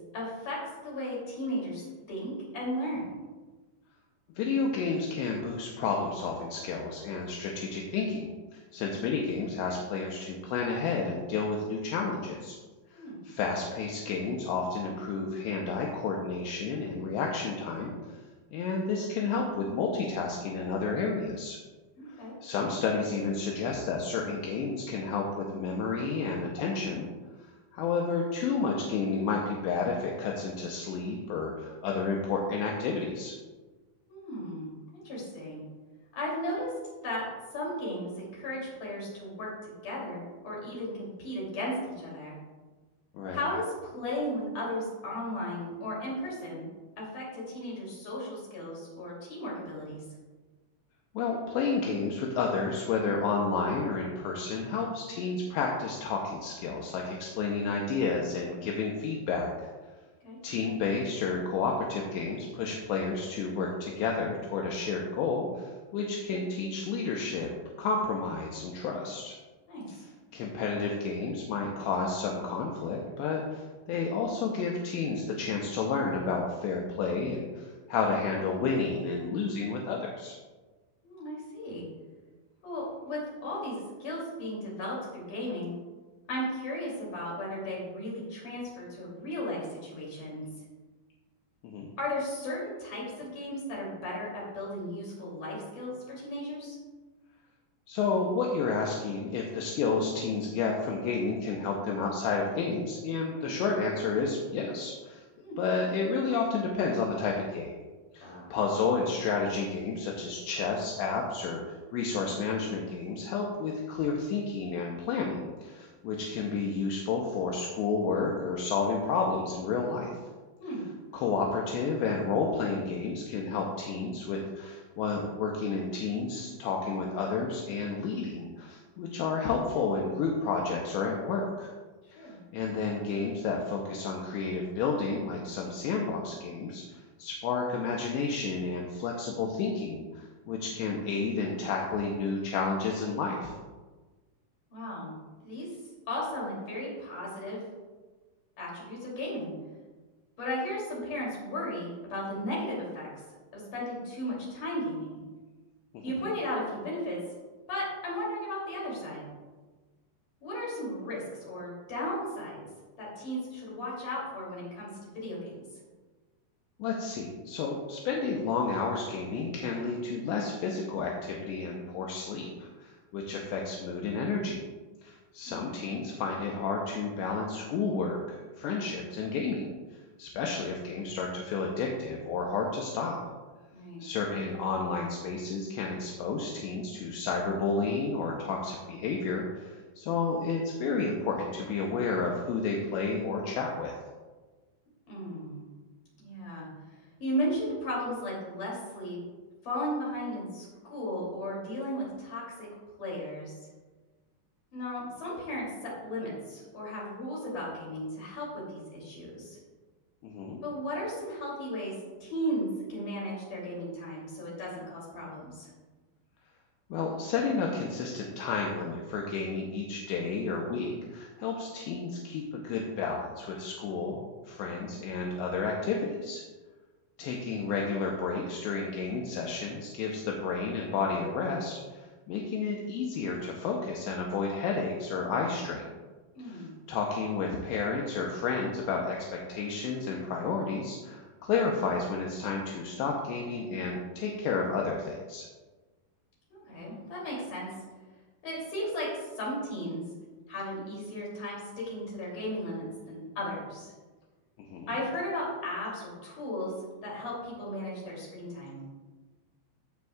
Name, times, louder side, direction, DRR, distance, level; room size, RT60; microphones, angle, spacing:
voice 1, 0.1-0.6 0.8-1.8 2.1-3.2 13.0-13.2 22.0-22.3 34.1-35.6 36.1-36.7 37.0-37.2 37.5-42.4 43.3-46.7 47.0-50.0 60.2-60.4 69.7-70.0 81.0-81.8 82.6-83.7 84.0-85.7 86.3-90.4 92.0-96.8 103.3-103.6 105.4-105.6 108.2-108.5 120.6-120.8 132.0-132.4 144.7-145.1 145.4-145.7 146.1-147.6 148.6-149.5 150.4-153.2 153.5-155.2 156.0-157.2 157.7-159.3 160.4-162.7 163.0-165.6 175.5-175.7 183.7-184.0 195.1-195.6 196.2-196.7 197.2-199.2 199.6-202.7 203.0-203.5 204.7-209.6 210.6-211.9 212.2-215.7 236.4-236.7 246.5-247.7 248.4-250.0 250.5-251.6 251.9-253.9 254.9-256.7 257.0-258.8, left 1 dB, 50° left, -4 dB, 4.2 m, -35 dB
voice 2, 4.4-12.5 12.9-18.2 18.5-21.6 22.1-27.1 27.7-33.3 43.1-43.4 51.1-59.7 60.4-67.5 67.8-69.3 70.3-80.3 91.6-91.9 97.9-105.2 105.6-107.7 108.1-111.6 111.9-120.1 121.1-131.7 132.1-143.5 155.9-156.0 166.8-174.6 175.0-179.7 180.2-183.2 184.0-193.9 210.2-210.6 216.9-224.2 224.5-226.4 227.2-235.8 236.4-245.5 254.6-254.9, left 4 dB, 80° left, -1 dB, 3.0 m, -31 dB
15.5 x 7.0 x 2.4 m, 1.3 s
omnidirectional pair, 5.2 m